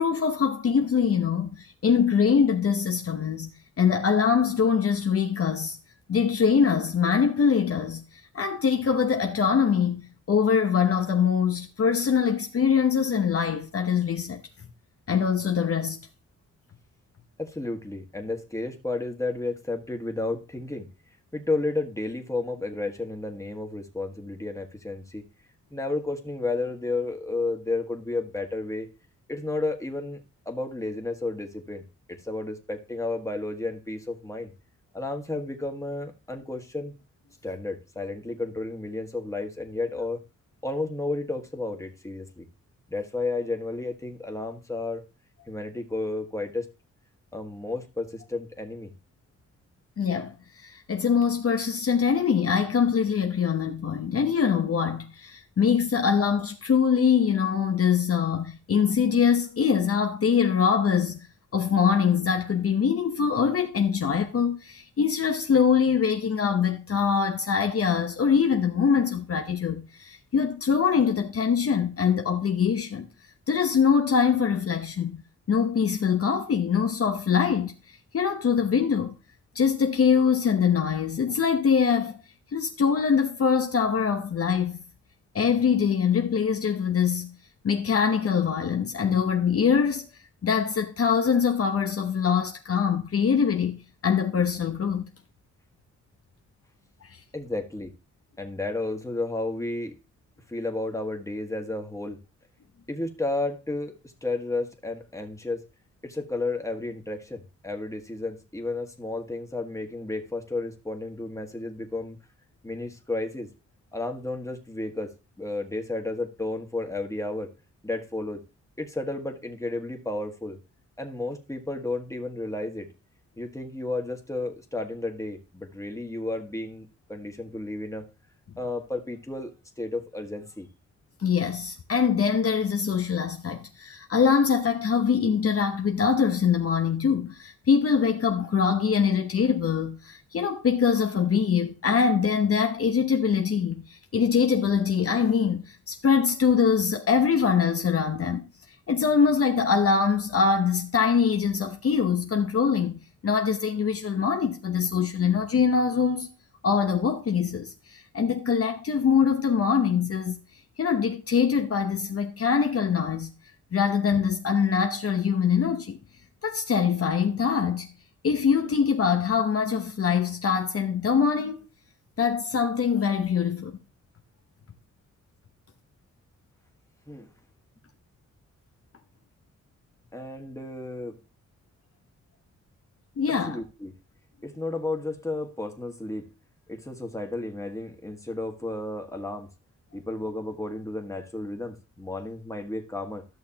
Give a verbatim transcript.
proof of how deeply, you know, ingrained this system is. And the alarms don't just wake us, they train us, manipulate us, and take over the autonomy over one of the most personal experiences in life, that is reset, and also the rest. Absolutely. And the scariest part is that we accept it without thinking. We tolerate a daily form of aggression in the name of responsibility and efficiency, never questioning whether there uh, there could be a better way. It's not uh even about laziness or discipline. It's about respecting our biology and peace of mind. Alarms have become an unquestioned standard, silently controlling millions of lives, and yet uh, almost nobody talks about it seriously. That's why I genuinely I think alarms are humanity co- quietest a most persistent enemy. Yeah, it's the most persistent enemy. I completely agree on that point. And you know what makes the alarms truly, you know, this uh, insidious is how they rob us of mornings that could be meaningful or even enjoyable instead of slowly waking up with thoughts, ideas, or even the moments of gratitude. You're thrown into the tension and the obligation. There is no time for reflection, no peaceful coffee, no soft light, you know, through the window. Just the chaos and the noise. It's like they have you know, stolen the first hour of life every day and replaced it with this mechanical violence. And over the years, that's the thousands of hours of lost calm, creativity, and the personal growth. Exactly. And that also the how we feel about our days as a whole. If you start to stressed and anxious, it's a color every interaction, every decisions, even a small things are making breakfast or responding to messages become mini crisis. Alarms don't just wake us; uh, they set us a tone for every hour that follows. It's subtle but incredibly powerful, and most people don't even realize it. You think you are just uh, starting the day, but really you are being conditioned to live in a uh, perpetual state of urgency. Yes, and then there is a social aspect. Alarms affect how we interact with others in the morning too. People wake up groggy and irritable, you know, because of a beep, and then that irritability, irritability, I mean, spreads to those everyone else around them. It's almost like the alarms are these tiny agents of chaos controlling not just the individual mornings, but the social energy in households or the workplaces. And the collective mood of the mornings is you know, dictated by this mechanical noise rather than this unnatural human energy. That's terrifying thought. If you think about how much of life starts in the morning, that's something very beautiful. Hmm. And uh, Yeah, Absolutely. It's not about just a personal sleep, it's a societal imaging instead of uh, alarms. People woke up according to the natural rhythms. Mornings might be calmer,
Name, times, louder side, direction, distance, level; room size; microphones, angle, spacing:
voice 1, 0.0-3.5 3.8-5.8 6.1-8.0 8.3-14.4 15.1-16.0 50.0-50.3 50.6-61.3 61.5-73.1 73.5-75.2 75.5-77.7 78.1-79.2 79.5-82.2 82.5-84.8 85.3-87.3 87.6-90.1 90.4-95.0 97.0-97.1 131.2-148.4 148.9-156.3 156.6-160.4 160.8-163.3 163.7-166.0 166.4-167.9 168.2-171.7 172.2-173.8 183.2-183.6, left 6 dB, 50° left, 0.9 m, -23 dB
voice 2, 17.4-20.9 21.3-25.2 25.7-28.9 29.3-34.5 34.9-36.9 37.4-40.2 40.6-42.5 42.9-45.0 45.5-46.7 47.3-48.9 97.3-97.9 98.4-99.9 100.5-102.2 102.9-104.0 104.2-105.6 106.0-112.2 112.6-113.5 113.9-117.5 117.8-118.4 118.8-120.6 121.0-122.9 123.4-128.1 128.6-130.7 177.1-177.3 180.1-181.2 183.5-183.9 184.4-186.3 186.7-189.5 189.9-193.2, left 2 dB, 10° left, 1.7 m, -32 dB
13.5 x 6.3 x 2.9 m
cardioid pair, 90°, 30 cm